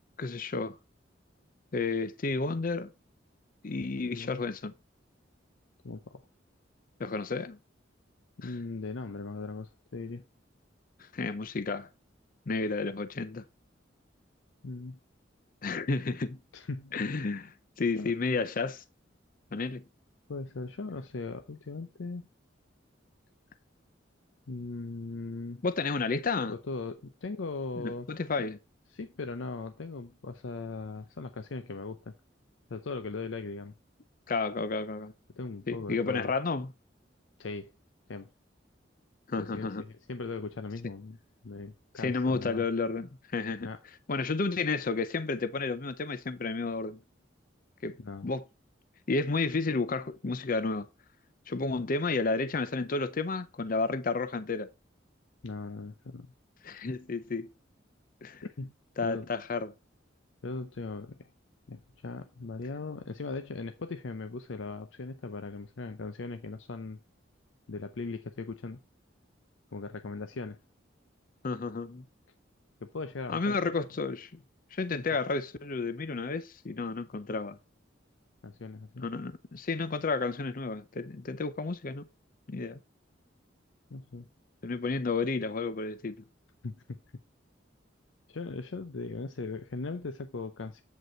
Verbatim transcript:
qué sé yo, eh, Stevie Wonder y Mm, George Benson. opa. ¿Los conocés? Mm, de nombre, más que otra cosa, te diría. Eh, música negra de los ochenta. Mm. Sí, sí, media jazz. Ponele. Puede ser yo, no sé, últimamente. mm, ¿Vos tenés una Tengo lista todo. en Tengo. Spotify? Sí, pero no, tengo. O sea, son las canciones que me gustan. O sea, todo lo que le doy like, digamos. Claro, claro, claro, claro. Tengo un Sí. poco ¿Y de qué pones todo. random? Sí, siempre. Pues si- si- siempre tengo que escuchar lo Sí. mismo. Me Sí, no me cansa gusta el igual. orden. No, Bueno, YouTube tiene eso, que siempre te pone los mismos temas y siempre en el mismo orden. Que no. vos. Y es muy difícil buscar ju- música nueva. Yo pongo un tema y a la derecha me salen todos los temas con la barrita roja entera. No, no, yo no. Sí, sí. Está, Yo, está hard. yo tengo que escuchar variado. Encima, de hecho, en Spotify me puse la opción esta para que me salgan canciones que no son de la playlist que estoy escuchando. Como que recomendaciones. Que puedo llegar a A mí me bajar recostó. Yo, yo intenté agarrar el suelo de Miro una vez y no, no encontraba. canciones así. No, no, no. Sí, no encontraba canciones nuevas. Te- Intenté buscar música, ¿no? Ni idea. No sé. Terminé poniendo gorilas o algo por el estilo. Yo, yo te digo, no sé, generalmente saco canciones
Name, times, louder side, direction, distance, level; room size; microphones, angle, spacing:
voice 1, 0.2-0.8 1.7-2.9 3.6-4.7 7.0-7.6 8.4-8.5 11.0-11.9 12.5-13.4 15.6-16.4 16.9-18.8 19.5-19.8 25.6-26.6 27.8-28.6 34.3-35.1 35.7-36.7 39.3-39.8 42.0-43.7 44.1-47.0 47.8-48.0 48.2-48.4 49.1-50.9 51.5-54.7 56.6-57.5 58.2-58.4 59.0-59.7 71.4-72.1 73.3-74.4 74.7-77.6 79.0-82.1 82.5-82.8 84.6-86.1, left 3 dB, 45° left, 0.6 m, -31 dB
voice 2, 4.0-4.4 5.8-6.2 8.4-10.3 14.6-15.0 16.5-16.9 18.0-18.1 20.3-22.3 24.5-25.6 26.5-28.1 28.9-32.1 32.7-33.7 35.3-36.3 37.4-37.7 38.1-38.3 39.4-41.2 41.4-42.6 43.6-43.8 48.0-48.3 55.4-56.3 58.6-58.7 59.0-59.3 60.4-61.3 61.7-67.0 67.7-68.8 69.7-70.6 72.8-73.7 74.9-75.0 78.4-79.1 83.9-84.3 86.6-87.0 88.3-90.8, left 3 dB, 85° left, 0.6 m, -39 dB
8.1 x 5.2 x 4.3 m
head